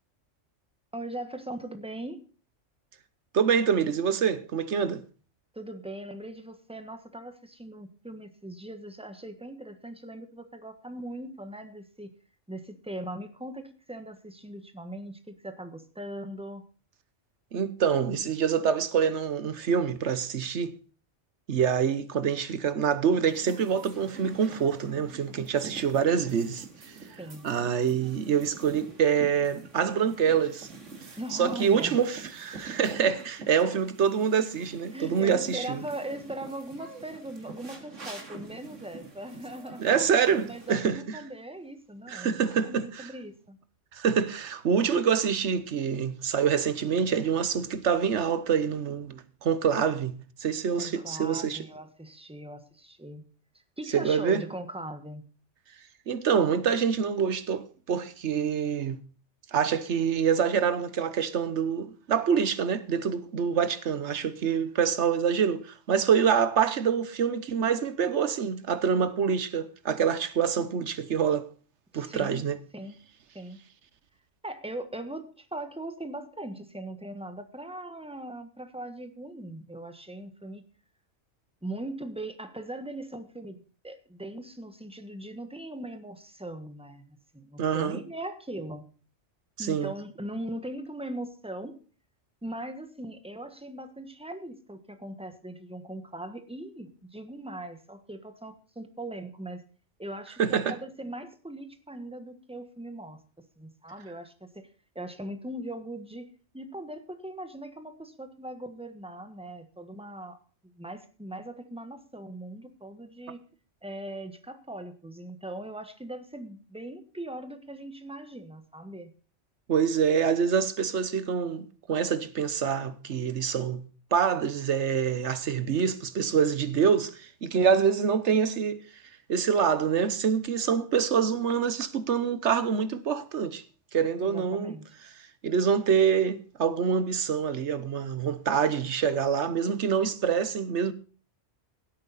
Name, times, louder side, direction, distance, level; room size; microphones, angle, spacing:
voice 1, 0.9-2.2 5.5-12.1 12.5-16.6 27.2-27.5 31.2-32.0 34.9-43.6 50.7-53.2 53.8-55.2 71.9-72.4 72.7-73.0 73.3-73.6 74.4-80.6 81.6-88.8 89.6-91.8 92.4-99.6 100.0-103.2 103.6-104.7 104.9-106.3 106.5-110.4 110.8-113.4 113.8-119.1 134.2-134.9, right 1 dB, 5° right, 1.3 m, -40 dB
voice 2, 3.3-5.0 17.5-20.7 21.5-26.9 27.4-30.7 31.4-35.8 39.8-41.2 42.1-43.1 43.9-51.6 53.9-54.4 56.1-59.0 59.5-71.5 71.9-72.6 87.6-88.0 89.6-89.9 100.4-100.8 119.7-123.8 124.1-128.8 129.3-133.6 133.9-134.8 135.4-140.9, right 7 dB, 75° right, 1.3 m, -26 dB
sound 1, 23.3-40.7, right 4 dB, 90° right, 2.7 m, -46 dB
16.5 x 8.6 x 4.1 m
omnidirectional pair, 1.2 m